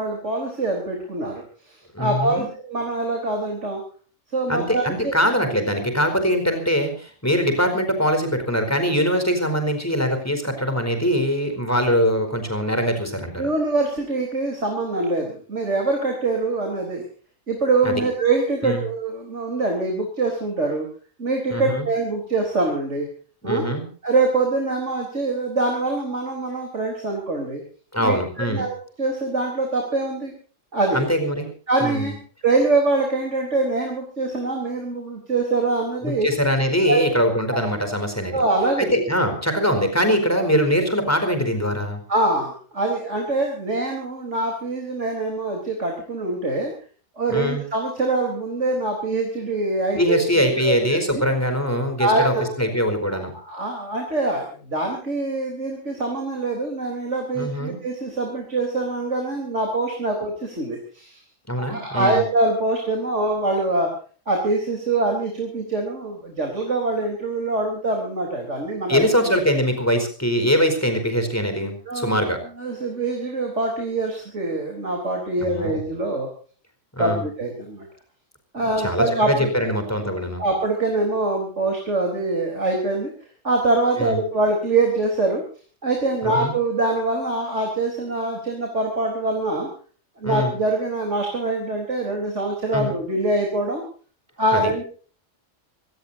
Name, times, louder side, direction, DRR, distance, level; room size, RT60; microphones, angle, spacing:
voice 1, 0.0-3.8 4.3-5.2 13.4-17.0 17.5-20.9 21.2-23.1 23.4-23.7 24.0-27.6 28.0-30.3 30.7-31.0 31.7-32.1 32.4-36.3 36.9-37.0 37.5-37.6 38.3-39.0 42.1-46.7 47.2-50.2 50.6-50.8 51.1-51.2 52.0-52.5 53.1-61.2 61.6-63.9 64.3-69.4 71.9-72.3 72.6-76.3 77.0-77.9 78.5-79.5 80.4-83.1 83.4-85.4 85.8-89.7 90.2-93.8 94.4-94.8, right 2 dB, 65° right, 2 dB, 4.3 m, -24 dB
voice 2, 1.9-2.5 4.5-13.5 17.8-18.0 18.6-18.8 21.5-21.9 23.4-23.8 27.9-28.7 30.9-31.5 31.8-32.1 36.0-38.4 38.8-42.0 47.3-47.6 49.9-53.3 57.3-57.8 61.5-62.2 68.9-72.4 75.4-75.8 76.9-77.2 78.8-80.4 84.0-84.2 86.2-86.5 90.2-90.5 92.7-92.9 94.5-94.7, equal, 10° left, 6 dB, 4.7 m, -22 dB
26.0 x 18.5 x 2.7 m, 0.41 s
omnidirectional pair, 1.3 m